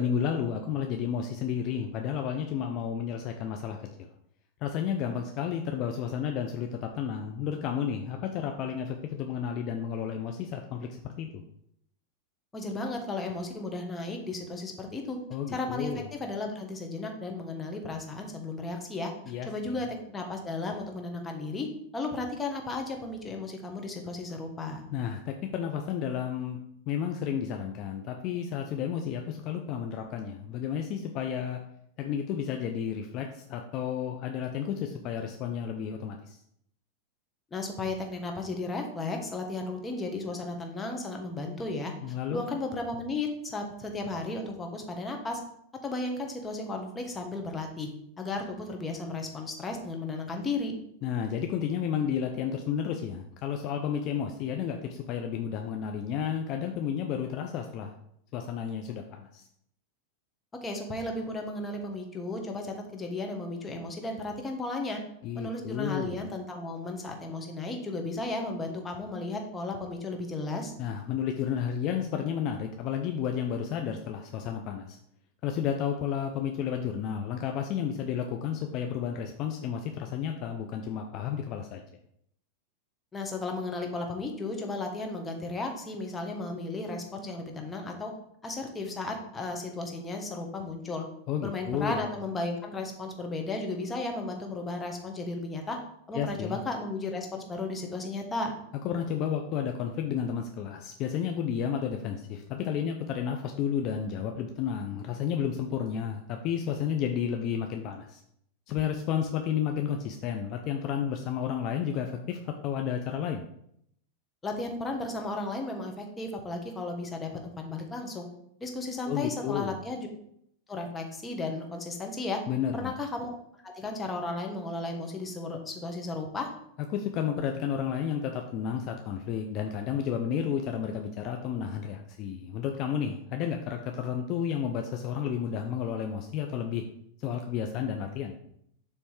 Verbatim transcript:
Minggu lalu aku malah jadi emosi sendiri, padahal awalnya cuma mau menyelesaikan masalah kecil. Rasanya gampang sekali terbawa suasana dan sulit tetap tenang. Menurut kamu nih, apa cara paling efektif untuk mengenali dan mengelola emosi saat konflik seperti itu? Wajar banget kalau emosi mudah naik di situasi seperti itu. Oh Cara gitu. paling efektif adalah berhenti sejenak dan mengenali perasaan sebelum bereaksi ya. Iya Coba juga sih. teknik napas dalam untuk menenangkan diri, lalu perhatikan apa aja pemicu emosi kamu di situasi serupa. Nah, teknik pernafasan dalam memang sering disarankan, tapi saat sudah emosi aku suka lupa menerapkannya. Bagaimana sih supaya teknik itu bisa jadi refleks atau ada latihan khusus supaya responnya lebih otomatis? Nah, supaya teknik napas jadi refleks, latihan rutin jadi suasana tenang sangat membantu ya. Lalu, Luangkan beberapa menit saat- setiap hari untuk fokus pada napas atau bayangkan situasi konflik sambil berlatih agar tubuh terbiasa merespon stres dengan menenangkan diri. nah jadi kuncinya memang di latihan terus-menerus ya. Kalau soal pemicu emosi, ada nggak tips supaya lebih mudah mengenalinya? Kadang temunya baru terasa setelah suasananya sudah panas. Oke, supaya lebih mudah mengenali pemicu, coba catat kejadian yang memicu emosi dan perhatikan polanya. Menulis Gitu. jurnal harian tentang momen saat emosi naik juga bisa ya membantu kamu melihat pola pemicu lebih jelas. Nah, menulis jurnal harian sepertinya menarik, apalagi buat yang baru sadar setelah suasana panas. Kalau sudah tahu pola pemicu lewat jurnal, langkah apa sih yang bisa dilakukan supaya perubahan respons emosi terasa nyata, bukan cuma paham di kepala saja? Nah, setelah mengenali pola pemicu, coba latihan mengganti reaksi, misalnya memilih respons yang lebih tenang atau asertif saat eh, situasinya serupa muncul. Oh Bermain gitu. peran atau membayangkan respons berbeda juga bisa ya membantu perubahan respons jadi lebih nyata. Kamu Ya pernah coba sih. Kak menguji respons baru di situasi nyata? Aku pernah coba waktu ada konflik dengan teman sekelas. Biasanya aku diam atau defensif, tapi kali ini aku tarik nafas dulu dan jawab lebih tenang. Rasanya belum sempurna, tapi suasananya jadi lebih makin panas. Supaya respons seperti ini makin konsisten, latihan peran bersama orang lain juga efektif atau ada cara lain? Latihan peran bersama orang lain memang efektif, apalagi kalau bisa dapat umpan balik langsung. Diskusi Oh santai gitu. setelah latihan juga butuh refleksi dan konsistensi ya. Benar, Pernahkah benar. kamu perhatikan cara orang lain mengelola emosi di seru- situasi serupa? Aku suka memperhatikan orang lain yang tetap tenang saat konflik dan kadang mencoba meniru cara mereka bicara atau menahan reaksi. Menurut kamu nih, ada nggak karakter tertentu yang membuat seseorang lebih mudah mengelola emosi atau lebih soal kebiasaan dan latihan?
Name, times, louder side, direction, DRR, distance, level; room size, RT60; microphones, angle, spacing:
voice 1, 0.0-4.1 4.6-11.4 15.3-16.0 19.3-19.8 24.9-26.6 26.9-31.6 32.0-36.4 42.0-42.5 51.0-57.9 58.3-59.5 65.2-66.3 70.8-75.0 75.4-81.8 91.3-92.0 96.1-96.6 98.8-108.2 108.7-113.5 119.1-119.7 122.5-122.9 126.9-136.8 137.2-138.4, left 8 dB, 45° left, 4 dB, 0.6 m, -32 dB
voice 2, 12.5-15.2 15.5-19.1 19.4-21.7 21.9-24.9 37.5-45.4 45.8-47.9 48.2-50.8 60.6-65.0 65.3-70.7 83.1-88.1 88.4-91.0 91.4-95.8 96.1-98.5 114.4-118.3 118.6-120.1 120.7-122.4 122.7-123.3 123.6-126.5, left 2 dB, 20° left, 2 dB, 1.3 m, -34 dB
7.2 x 3.3 x 4.8 m, 0.71 s
hypercardioid pair, 120°, 0 cm